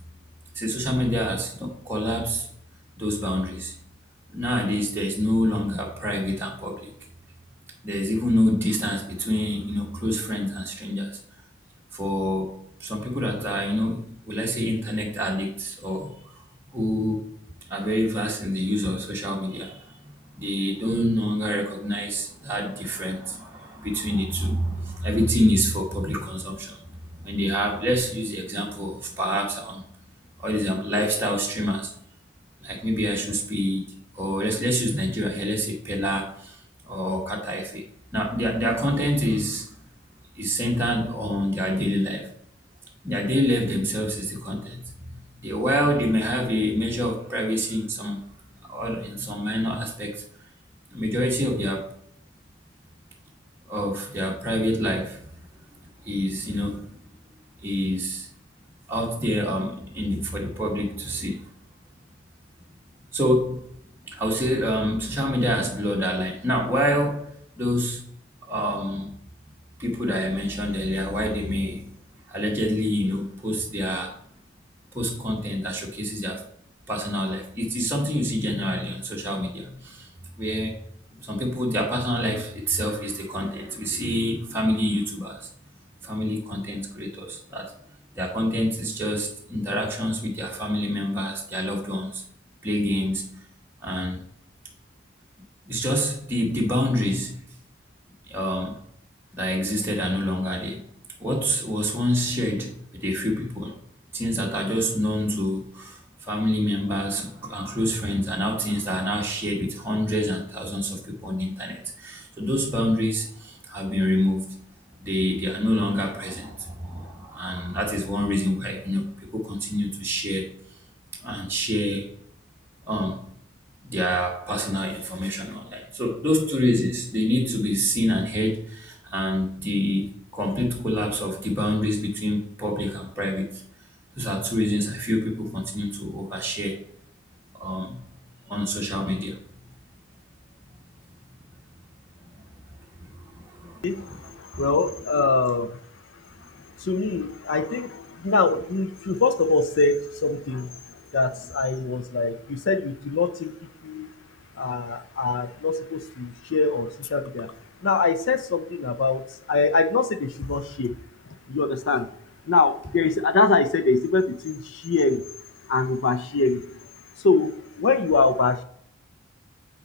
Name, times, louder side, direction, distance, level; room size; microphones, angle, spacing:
voice 1, 0.5-2.5 3.0-3.7 4.3-6.9 7.8-11.2 11.9-16.4 16.7-17.2 17.7-26.8 27.2-29.9 30.4-31.9 32.6-36.6 36.9-37.8 38.1-39.7 40.3-42.3 43.0-48.2 48.7-50.2 50.9-51.9 53.7-55.2 56.0-57.0 57.6-58.3 58.9-61.4 63.1-63.7 64.1-68.0 68.4-69.1 69.8-71.9 72.3-74.1 74.9-76.4 76.9-80.9 81.2-85.5 86.0-87.7 88.1-92.2 92.6-93.4 93.8-94.2 95.7-97.4 98.3-98.8 99.3-100.8 101.2-103.8 104.1-114.6 115.0-120.8 121.2-122.1 122.9-123.2 123.8-133.6 134.2-136.8 137.5-138.0 138.4-139.4 142.3-142.4 143.0-144.3, equal, 10° right, 1.3 m, -27 dB
voice 2, 143.8-145.8 146.8-150.8 151.1-153.6 153.8-154.1 154.6-157.5 157.8-159.2 159.5-161.0 161.5-162.1 162.5-165.2 165.7-166.8 167.2-168.6, left 4 dB, 80° left, 0.5 m, -23 dB
9.5 x 4.4 x 4.1 m
head